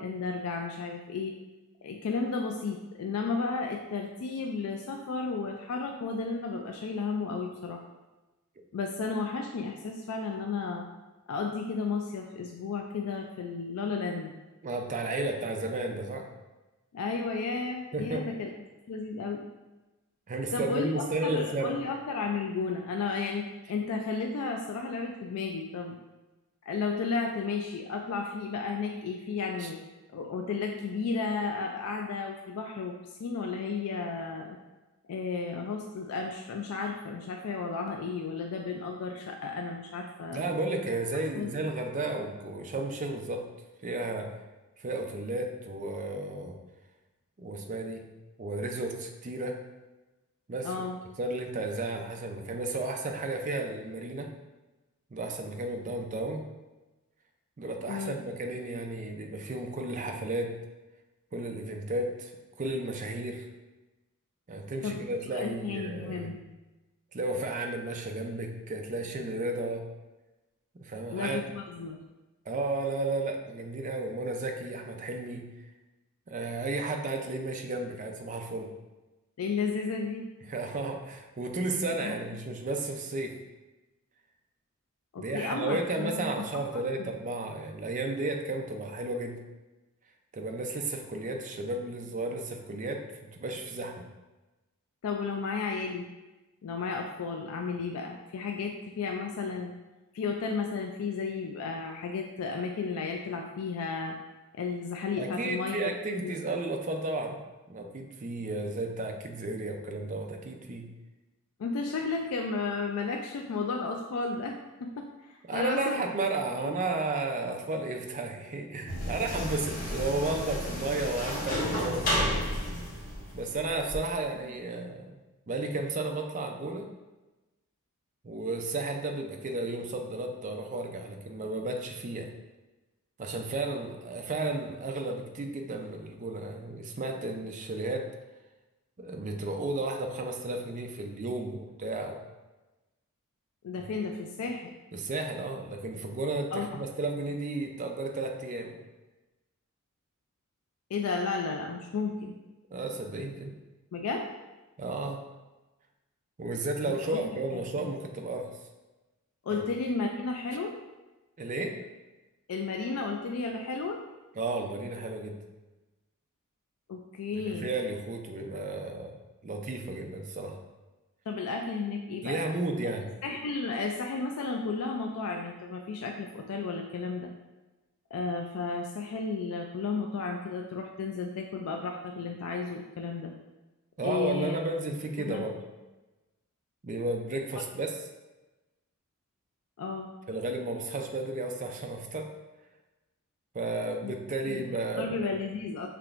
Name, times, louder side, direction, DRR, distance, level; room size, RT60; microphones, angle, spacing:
voice 1, 0.0-1.3 1.8-7.9 8.7-10.9 11.3-14.3 16.9-18.5 18.9-19.4 20.5-26.0 26.6-29.8 30.1-32.9 33.2-34.6 35.1-40.6 41.3-41.5 50.6-51.0 57.9-58.2 64.8-65.0 65.3-66.4 71.1-72.0 79.4-80.2 81.9-82.1 85.1-86.6 87.0-87.1 95.0-96.1 96.6-99.7 100.1-104.2 104.6-105.9 106.2-106.3 111.6-116.0 116.6-116.7 143.6-144.7 146.5-146.8 150.9-152.3 153.9-154.3 156.9-157.2 157.8-157.9 159.4-160.8 162.5-164.0 166.9-167.7 171.3-172.4 173.2-177.3 178.1-183.3 184.0-184.6 185.2-185.5 189.8-190.1 194.0-194.2 194.5-194.7 195.0-195.9, left 4 dB, 80° left, 3 dB, 0.4 m, -33 dB
voice 2, 14.6-16.3 17.9-18.3 20.3-21.7 29.6-29.7 40.3-43.4 43.8-44.4 44.8-46.6 47.4-48.1 48.4-49.6 50.5-50.7 51.2-54.3 55.1-56.5 57.6-60.5 61.3-62.3 62.6-63.5 64.5-66.3 67.1-69.9 70.7-71.4 72.5-75.5 76.3-78.7 80.5-83.3 85.2-89.4 90.3-93.0 93.3-94.0 105.2-107.4 107.7-110.9 115.5-122.1 123.3-125.1 125.5-126.9 128.2-132.3 133.2-138.1 139.0-142.2 143.8-143.9 144.9-148.8 152.7-153.5 154.8-155.2 156.4-158.5 159.5-159.6 161.4-161.8 164.4-165.4 167.3-169.2 169.4-170.6 172.2-173.1 184.0-185.5 186.8-188.0 190.3-192.3 193.5-195.3, right 2 dB, 35° right, 4 dB, 0.5 m, -33 dB
sound 1, 118.9-124.0, equal, 40° left, 1.1 m, -32 dB
5.8 x 3.3 x 2.5 m, 1.1 s
head